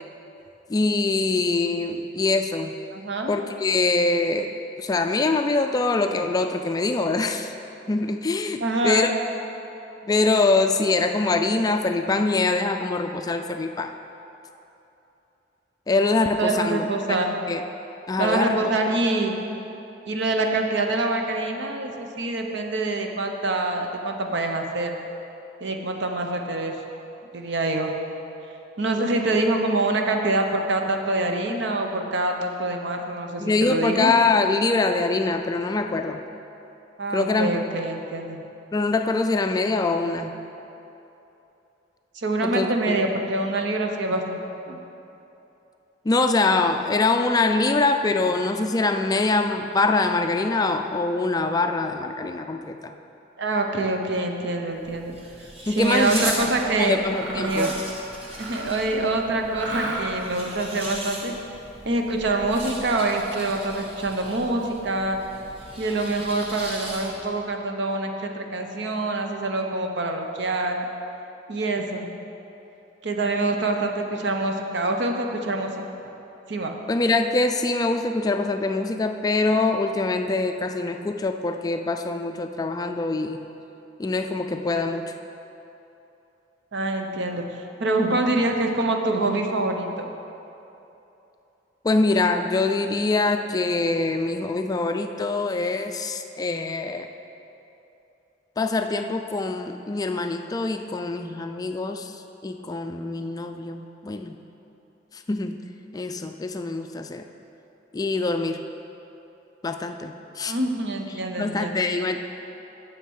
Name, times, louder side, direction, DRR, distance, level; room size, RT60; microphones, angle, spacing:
voice 1, 0.7-2.8 3.3-7.5 7.9-9.1 10.0-13.9 15.9-16.8 17.5-17.6 18.1-18.7 33.4-36.2 37.1-37.6 38.7-40.4 42.4-42.9 46.0-52.9 55.7-56.2 56.8-57.7 76.9-83.4 84.0-85.1 91.8-97.1 98.6-104.4 105.1-105.6 105.9-107.3 107.9-108.6 109.6-110.6 111.4-112.2, left 3 dB, 20° left, 6 dB, 0.3 m, -24 dB
voice 2, 2.9-3.3 8.6-9.1 16.4-17.3 18.2-19.4 20.1-24.9 25.6-26.8 27.3-27.9 28.8-34.1 37.0-38.4 42.1-44.8 53.4-55.1 55.7-57.0 57.3-57.7 58.4-61.3 61.8-65.2 65.8-70.9 71.5-72.1 73.0-75.7 76.5-76.8 86.7-90.1 110.4-111.9, right 2 dB, 65° right, 3 dB, 0.8 m, -25 dB
sound 1, 54.6-67.4, right 1 dB, 30° right, 1.3 m, -38 dB
Mechanisms, 55.8-56.5 57.0-58.9 59.5-60.3, right 2 dB, 85° right, 1.3 m, -34 dB
7.5 x 7.3 x 5.5 m, 2.9 s
head